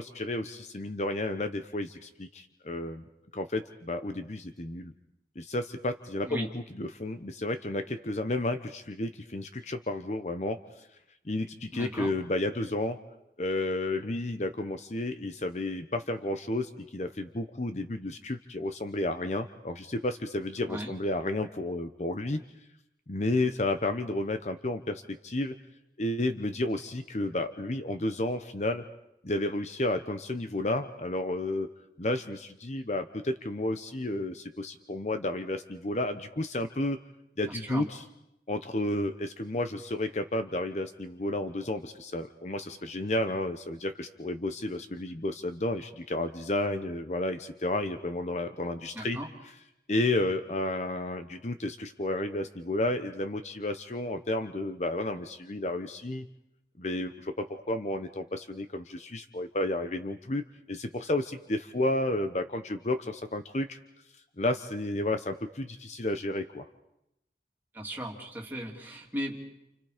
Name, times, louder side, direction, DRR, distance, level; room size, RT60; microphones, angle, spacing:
voice 1, 0.0-3.0 3.3-4.9 5.4-10.9 11.2-13.0 13.4-22.4 23.1-25.6 26.0-28.8 29.2-31.7 32.0-37.0 37.4-38.0 38.5-49.2 49.9-56.3 56.8-63.8 64.4-66.7, left 1 dB, 40° left, 8 dB, 0.9 m, -32 dB
voice 2, 11.7-12.1 20.6-20.9 37.5-37.9 48.9-49.3 67.7-69.3, equal, 10° right, -1 dB, 3.0 m, -37 dB
29.5 x 29.0 x 5.1 m, 0.85 s
head